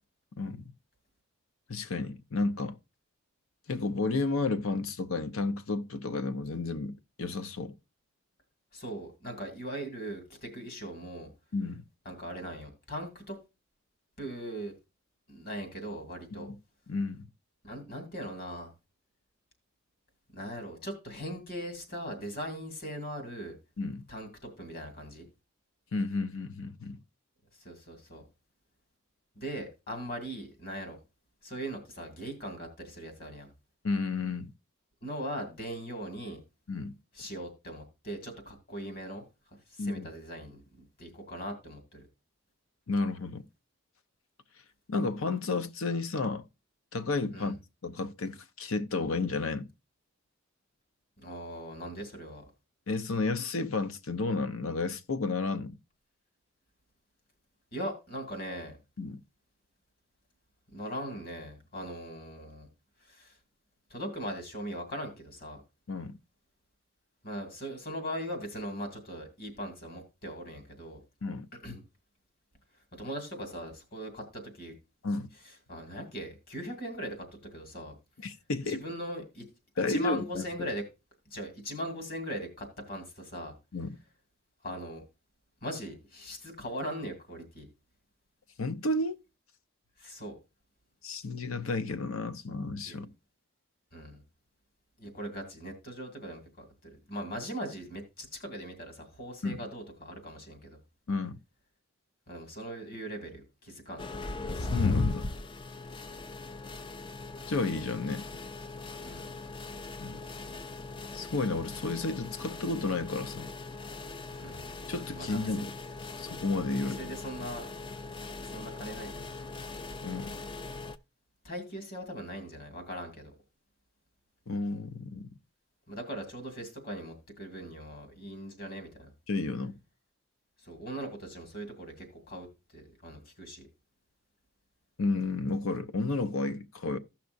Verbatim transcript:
うん。確かになんか、結構ボリュームあるパンツとかにタンクトップとかでも全然良さそそう、なんかいわゆる着てく衣装も、う。うん。なんかあれなんよ。タンクトップなんやけど、割と。うん。なん、なんていうのな。なんやろ、ちょっと変形したデザイン性のあるうん。タンクトップみたいな感じ。うん。うん。うん。そうそうそう。で、あんまり、なんやろ、そういうのってさ、ゲイ感があったりするやつあるやん。うん。うん。のは出んようにうん。しようって思って、ちょっとかっこいいめの攻めたデザインでいこうかなって思ってる。なるほど。なんかパンツは普通にさ、高いパンうん。ツとか買って着てった方がいいんじゃないの？ああ、なんでそれは。え、その安いパンツってどうなの？なんか安っぽくならんの？いや、なんかね、うん。ならんね。あのー届くまで賞味わからんけどさ、うん。まあ、そ、その場合は別の、まあちょっといいパンツは持ってはおるんやけど、うん。友達とかさ、そこで買った時、うん。あ、なんやっけ、きゅうひゃくえんくえんくらいで買っとったけどさ、自分のい大1万5丈夫か、それ？千円ぐらいで、じゃいちまんごせん円ぐらいで買ったパンツとさ、うん。あの、マジ質変わらんねよ、クオリティ。本当に？そ信じがたいけどな、そのう。いや、話は。うん。いや、これガチ。ネット上とかでも結構上がってる。まあ、まじまじめっちゃ近くで見たらさ、縫うん。製がどうとかあるかもしれんけど、うん。まあ、でもそういうレベルよ、気づかんと。そうなんだ。じゃあいいじゃんね。うん。すごいな。俺、そういうサイト使ったことないからさ。うん。ちょっとまあ、男性、気になる。そこまで言男性われて。でそんな、そんな金ないよ。耐久性は多分ないんじゃない？わからんけど。うん。うん。まあだからちょうどフェスとかに持ってくる分にはいいんじゃねみたいな。じゃあいいよな。そう、女の子たちもそういうところで結構買うってあの聞くし。うん、わかる。女の子は買う。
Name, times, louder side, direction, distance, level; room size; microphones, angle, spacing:
voice 1, 1.7-2.8 3.7-7.7 11.5-11.8 16.3-16.6 16.9-17.3 23.8-24.0 25.9-27.0 33.8-34.5 36.7-36.9 39.8-40.1 42.9-43.4 44.9-46.4 46.9-47.6 47.8-49.7 52.9-55.7 59.0-59.2 65.9-66.1 71.2-71.5 75.0-75.3 78.2-78.8 79.8-80.7 83.7-84.0 88.6-89.2 91.0-93.1 99.4-99.6 101.1-101.4 104.6-105.3 107.5-108.2 110.0-110.2 111.1-113.5 114.9-115.7 116.2-117.2 120.0-120.3 124.5-125.3 129.3-129.8 135.0-137.0, left 3 dB, 75° left, 0.7 m, -32 dB
voice 2, 8.7-11.3 12.0-13.4 14.2-14.7 15.3-16.5 17.6-18.7 20.3-23.6 24.1-25.3 27.6-28.2 29.4-31.0 31.4-33.5 35.0-36.4 37.2-39.2 39.7-40.6 41.0-42.0 47.3-47.5 51.2-52.4 57.7-58.8 60.7-62.7 63.0-63.3 63.9-65.6 67.2-71.0 71.6-71.8 72.9-74.7 75.7-77.3 77.5-78.0 78.6-79.4 79.9-80.8 81.3-83.5 84.6-85.0 85.6-87.7 90.0-90.3 92.8-93.1 93.9-94.2 95.0-100.8 102.3-104.0 109.0-109.3 114.3-114.7 115.1-115.4 116.9-117.7 118.4-119.2 121.4-123.3 125.9-129.1 130.6-132.5 132.7-133.7, equal, 45° left, 2.4 m, -40 dB
Fan Melbourne Central Subwsy Toilet, 104.0-121.0, left 3 dB, 25° left, 0.3 m, -38 dB
15.5 x 5.9 x 2.5 m
head